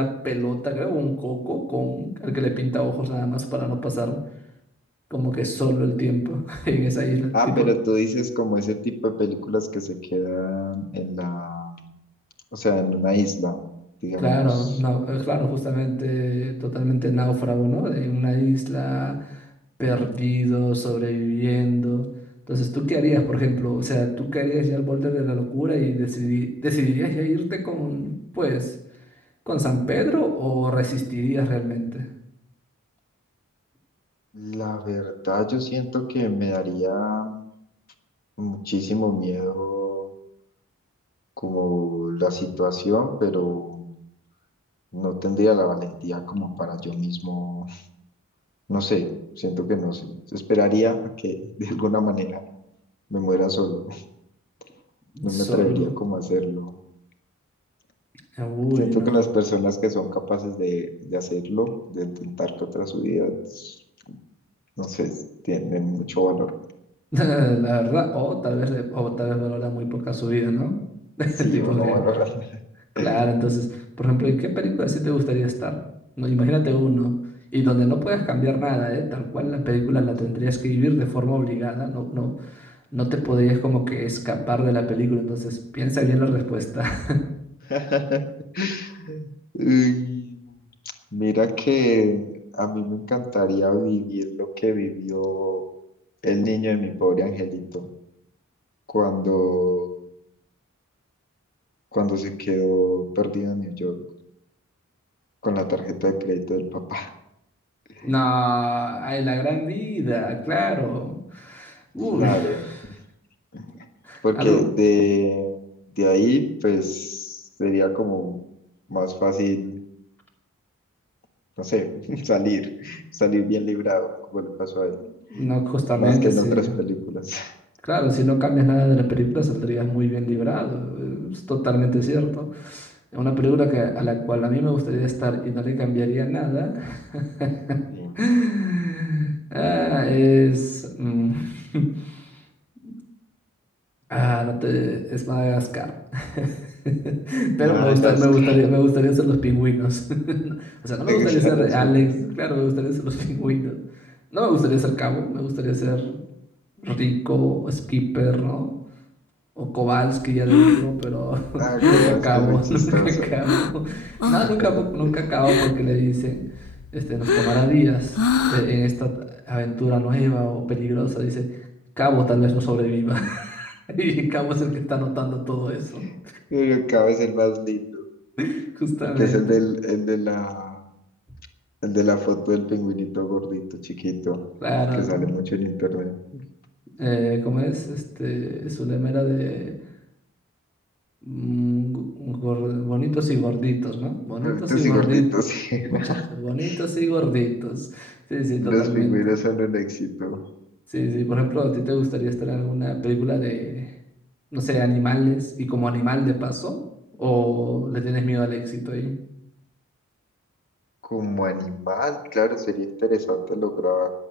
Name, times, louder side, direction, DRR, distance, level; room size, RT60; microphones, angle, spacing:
voice 1, 0.0-4.2 5.1-7.7 14.2-19.4 19.8-22.1 22.5-28.7 29.5-32.1 55.1-55.9 58.4-59.3 67.1-70.8 71.2-72.0 73.0-75.8 76.2-77.1 77.5-87.2 108.0-112.6 114.1-114.7 124.9-125.0 125.3-126.7 127.8-137.8 138.2-142.3 142.8-142.9 144.1-153.8 154.3-156.2 156.8-158.7 159.6-166.4 166.9-168.2 168.4-171.5 172.0-176.0 178.4-179.6 184.6-185.4 187.0-189.7 191.2-195.2 195.8-199.2 200.9-203.9 204.5-206.8 207.2-209.1, equal, 10° left, 0 dB, 2.5 m, -23 dB
voice 2, 7.3-11.9 12.5-13.6 14.0-14.5 34.3-37.4 38.4-40.1 41.4-43.9 44.9-47.8 48.7-49.1 49.4-51.0 51.2-52.4 53.1-54.0 55.2-56.7 58.8-63.7 64.8-65.1 65.5-66.5 71.4-72.5 72.9-73.1 87.7-88.2 88.5-89.3 89.5-90.4 91.1-95.6 96.2-97.9 98.9-100.0 101.9-104.0 105.4-107.1 108.0-108.1 112.1-112.6 113.5-113.7 114.2-115.6 116.0-118.4 118.9-119.8 121.6-124.9 125.3-125.4 126.0-127.5 137.9-138.1 147.6-148.6 151.1-152.1 161.6-163.3 164.2-164.7 176.0-176.1 176.5-178.0 179.0-180.8 181.8-184.4 185.0-186.4 194.4-196.2 196.6-196.8 198.6-200.4 211.0-214.1, left 1 dB, 40° left, 5 dB, 1.5 m, -24 dB
Breathing, 160.2-163.8 164.2-164.7 164.9-165.9 166.3-168.8, left 6 dB, 80° left, 0.5 m, -21 dB
14.0 x 9.3 x 7.6 m, 0.78 s
head